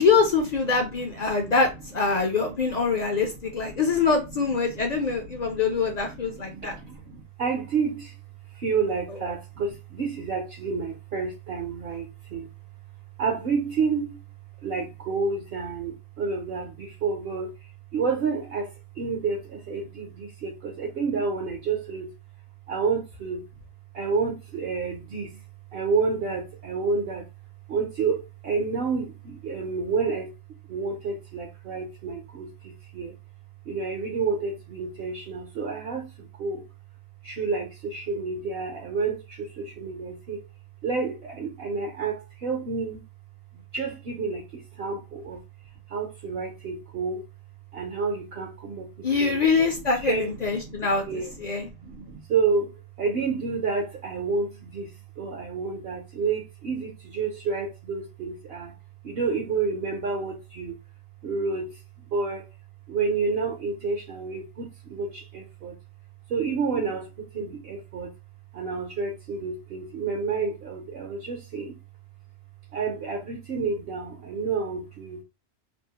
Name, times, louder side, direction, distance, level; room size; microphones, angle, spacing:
voice 1, 0.0-6.8 9.2-9.3 49.0-51.1 51.4-51.7, left 4 dB, 55° left, 0.5 m, -24 dB
voice 2, 0.7-1.6 2.2-8.1 8.5-12.5 13.2-14.2 14.6-17.5 17.9-18.7 18.9-22.1 22.7-23.4 23.9-25.4 25.7-27.3 27.7-30.3 30.7-33.1 33.7-36.6 37.2-40.4 40.8-43.0 43.5-45.4 45.9-47.2 47.7-58.7 59.0-60.7 61.2-61.8 62.1-62.5 62.9-65.8 66.3-68.1 68.5-71.8 72.7-75.2, right 4 dB, 65° right, 0.9 m, -30 dB
2.6 x 2.0 x 2.8 m
omnidirectional pair, 1.2 m